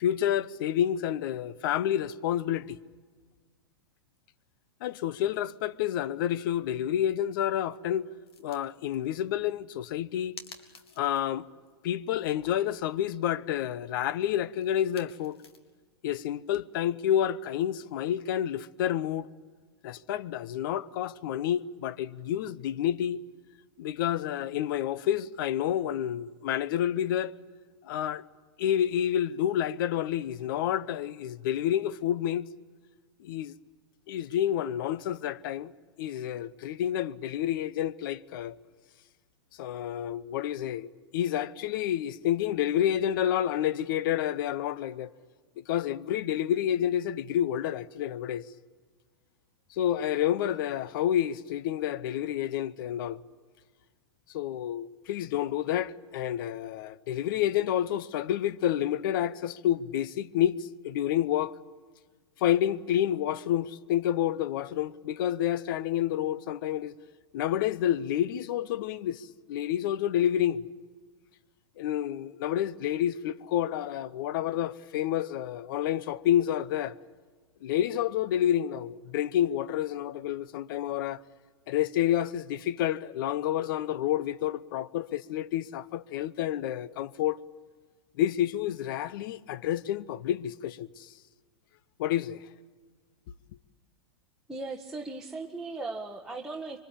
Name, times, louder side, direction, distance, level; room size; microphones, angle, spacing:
voice 1, 0.0-2.8 4.8-8.1 8.4-10.4 11.0-11.5 11.8-15.4 16.0-19.3 19.8-23.2 23.8-27.3 27.8-28.2 28.6-32.5 33.2-33.5 34.1-35.7 36.0-38.6 39.6-45.1 45.7-48.4 49.7-53.2 54.3-61.5 62.4-66.9 67.3-70.7 71.8-76.9 77.6-81.2 81.7-87.4 88.2-91.1 92.0-92.4, left 11 dB, 55° left, 0.9 m, -29 dB
sound 1, 6.3-6.6 7.0-7.2 8.3-9.0 10.4-11.4 11.6-11.7 12.1-12.8 14.6-15.8 17.6-17.7, left 5 dB, 75° left, 2.7 m, -50 dB
voice 2, 94.5-96.8, right 3 dB, 5° right, 1.6 m, -37 dB
26.5 x 23.5 x 8.8 m
hypercardioid pair, 105°, 13 cm